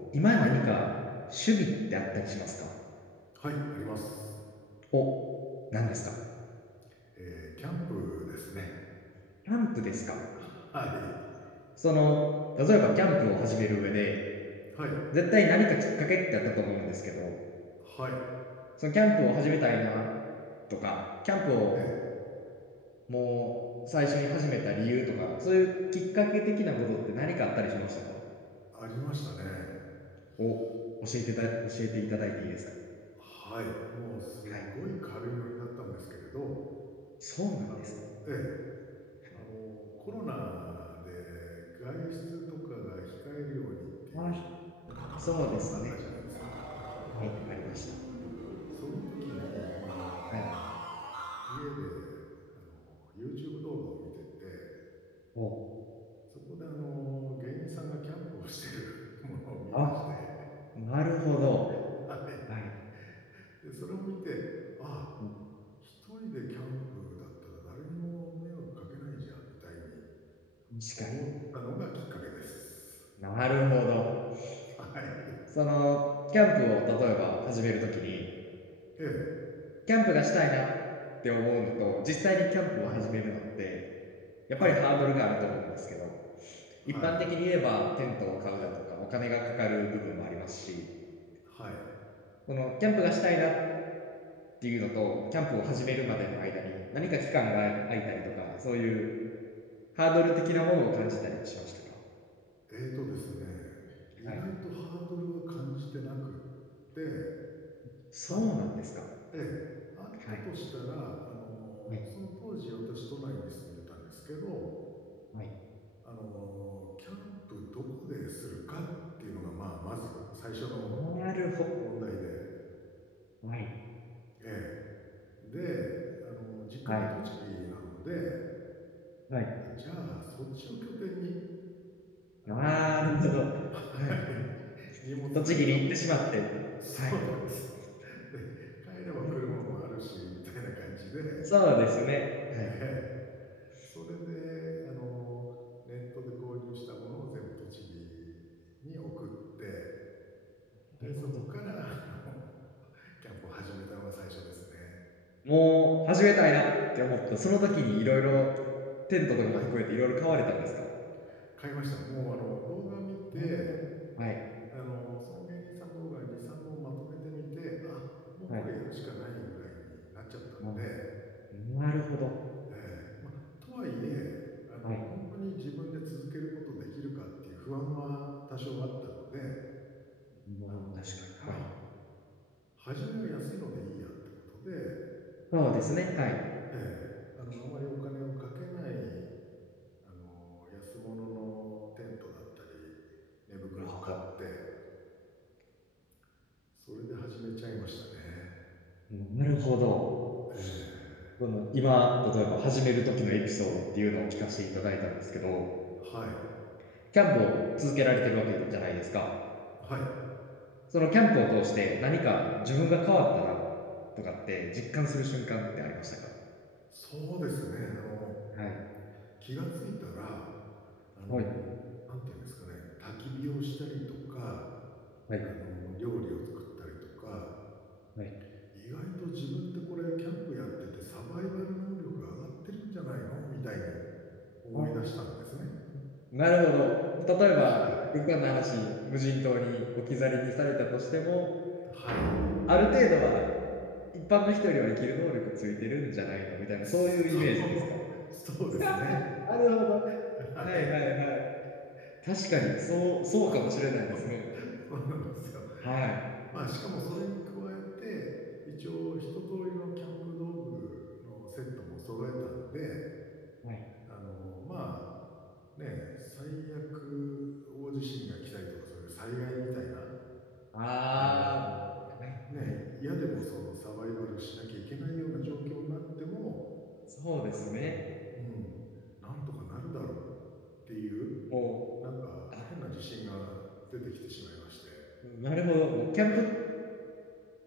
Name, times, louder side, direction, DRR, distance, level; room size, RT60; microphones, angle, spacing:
voice 1, 0.1-0.9 1.3-2.7 4.9-5.1 5.7-6.1 9.5-10.2 11.8-12.2 12.6-14.2 15.1-17.4 18.8-20.1 20.7-21.8 23.1-23.5 23.9-28.2 30.4-30.6 31.0-32.6 34.5-34.6 37.2-37.7 39.3-39.4 44.1-44.4 45.2-45.9 47.1-48.0 50.3-50.4 55.4-55.5 59.7-59.9 60.8-61.6 62.5-62.7 65.2-65.3 70.7-71.1 73.2-74.0 74.4-74.6 75.6-76.0 76.3-78.2 79.9-80.6 81.2-83.8 84.5-86.1 86.4-90.9 92.5-93.5 94.6-99.1 100.0-101.7 104.2-104.4 108.1-108.7 108.9-109.0 110.3-110.4 111.9-112.0 115.3-115.5 121.0-121.6 123.4-123.7 126.9-127.1 129.3-129.5 132.5-133.4 134.0-134.1 135.3-136.5 136.9-137.1 139.2-139.6 141.5-142.3 142.5-142.7 151.0-151.4 155.4-156.7 156.9-158.5 159.1-160.9 163.4-163.7 164.2-164.4 168.5-168.6 170.6-170.8 171.5-172.3 174.8-175.0 180.5-181.6 185.5-186.4 193.8-194.2 199.1-200.0 200.6-200.8 201.4-205.7 207.1-209.3 210.9-213.6 214.2-216.3 218.6-218.8 221.3-221.5 225.3-225.4 228.2-228.3 234.7-234.9 236.3-237.8 238.1-241.5 242.7-243.4 244.1-247.6 248.8-249.2 249.5-250.2 250.6-251.4 252.2-254.4 255.8-256.2 263.6-263.8 270.7-271.7 272.2-272.7 277.2-277.9 281.5-281.8 282.5-282.6 285.2-286.4, left 2 dB, 45° left, 1 dB, 0.7 m, -28 dB
voice 2, 3.3-4.3 7.1-8.7 10.3-11.1 14.7-15.0 17.8-18.2 21.7-21.9 28.7-29.9 33.2-36.6 37.7-38.6 39.3-44.5 45.6-46.6 48.7-50.8 51.5-52.2 52.5-54.7 56.5-60.3 61.7-61.8 62.1-62.4 62.9-64.4 64.8-65.1 65.8-70.0 71.0-73.1 74.8-75.3 79.0-79.3 82.8-83.0 84.6-84.8 86.8-87.2 91.4-91.9 96.0-96.2 102.7-106.4 106.9-107.4 108.3-108.4 109.3-109.6 109.9-114.7 116.0-118.8 119.2-121.0 121.8-122.5 124.4-124.8 125.4-128.4 129.6-131.4 132.4-133.1 133.7-134.4 134.8-136.0 136.8-137.6 138.0-141.5 142.7-143.1 143.5-145.5 145.8-148.4 148.8-149.3 149.6-149.9 151.0-152.3 152.9-155.0 159.5-159.7 161.3-163.8 164.7-168.0 168.3-171.1 172.7-173.3 173.6-174.4 174.7-179.6 180.7-181.7 182.8-184.1 184.5-185.0 186.7-189.3 190.0-193.0 193.5-194.7 196.8-198.6 200.5-201.4 206.0-206.4 209.8-210.1 216.9-218.3 219.1-220.5 221.1-221.7 222.1-224.7 225.4-227.5 228.7-234.0 234.6-235.7 237.6-237.9 241.9-242.4 246.7-249.2 250.4-250.9 252.0-252.6 253.2-253.6 254.1-254.2 254.5-256.2 256.5-258.3 258.6-263.1 264.1-265.0 265.7-270.1 271.1-272.1 272.5-276.6 277.5-278.8 279.2-280.3 280.9-281.3 282.0-283.6 283.9-285.1 286.3-286.4, right 1 dB, 10° left, -4 dB, 1.9 m, -40 dB
sound 1, 44.9-51.6, right 1 dB, 55° right, 1.3 m, -42 dB
sound 2, 242.1-244.5, right 1 dB, 80° right, 1.8 m, -35 dB
9.7 x 7.0 x 6.1 m, 2.6 s
head